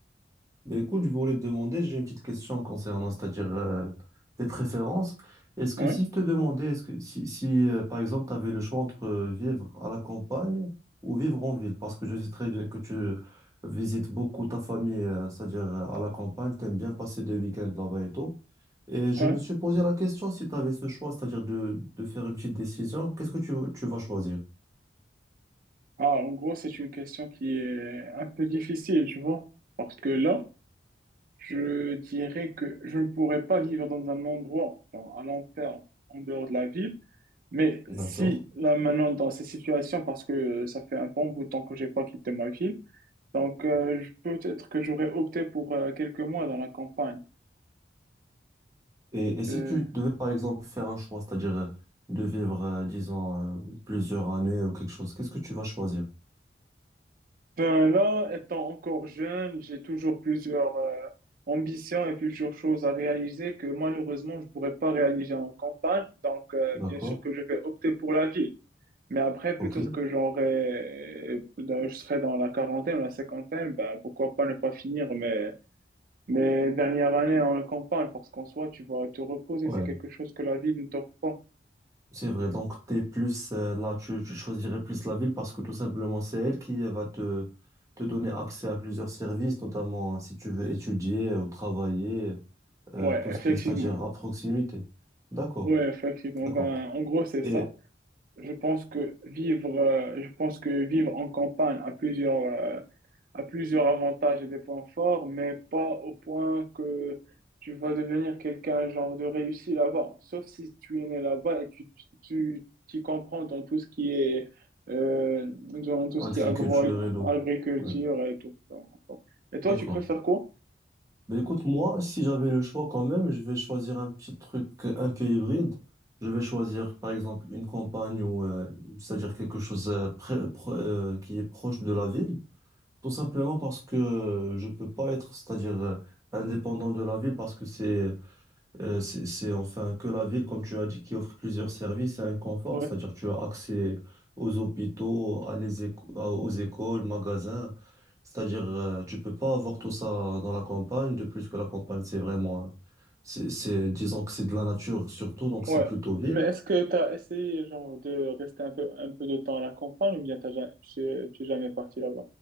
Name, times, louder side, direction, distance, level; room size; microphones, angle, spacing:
voice 1, 0.6-3.9 4.4-10.7 11.0-18.3 18.9-24.4 37.9-38.3 49.1-51.7 52.1-56.0 66.7-67.1 69.8-69.9 79.6-79.9 82.1-87.5 88.0-92.4 92.9-94.8 95.3-95.7 96.4-96.7 97.4-97.7 116.2-117.3 117.8-117.9 119.7-120.0 121.3-125.7 126.2-132.4 133.0-136.0 136.3-138.2 138.8-144.0 144.4-147.7 148.3-152.7 153.2-156.4, equal, 20° right, 0.8 m, -31 dB
voice 2, 26.0-29.4 29.8-30.5 31.4-35.8 36.1-36.9 37.5-42.8 43.3-47.2 49.5-49.8 57.6-61.1 61.5-68.5 69.1-75.5 76.3-79.7 80.2-81.4 93.0-94.0 95.6-97.7 98.4-102.8 103.3-107.2 107.6-111.7 112.3-112.6 112.9-114.5 114.9-118.4 118.7-118.9 119.5-120.4 142.7-142.9 155.7-155.9 156.2-162.2, right 2 dB, 50° right, 0.4 m, -29 dB
3.7 x 2.0 x 2.8 m
head